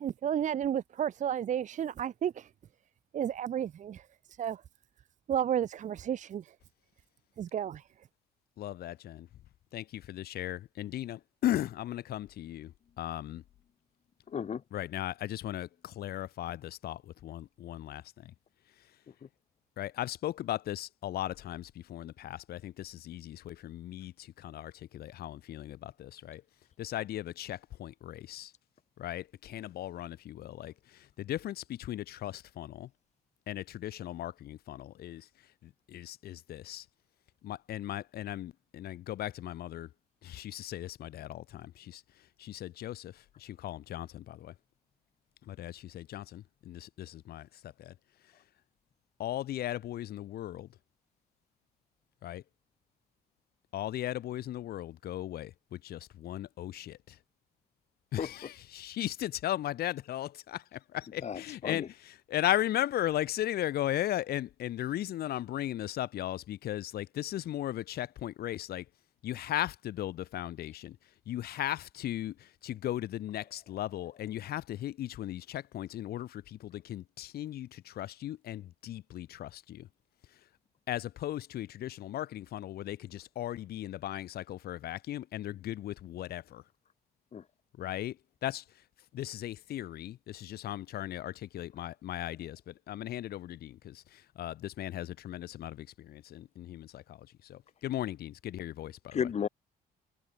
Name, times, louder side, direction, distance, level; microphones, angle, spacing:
voice 1, 0.0-2.5 3.1-4.0 4.4-4.6 5.3-6.4 7.4-7.8, right 9 dB, 45° right, 1.1 m, -32 dB
voice 2, 8.6-9.3 9.7-13.4 14.7-18.3 19.8-26.4 26.8-28.5 29.0-32.9 33.5-35.3 35.6-36.9 37.4-39.9 40.2-44.5 45.4-48.0 49.2-50.7 52.2-52.4 53.7-57.2 58.1-68.9 69.2-71.0 71.3-79.9 80.9-86.6 87.8-88.6 89.1-99.2, left 13 dB, 65° left, 5.1 m, -37 dB
voice 3, 14.3-14.6 58.2-58.3 61.2-61.9 87.3-87.4 91.8-91.9 99.1-99.5, left 7 dB, 40° left, 5.6 m, -33 dB
cardioid pair, 110°, 17 cm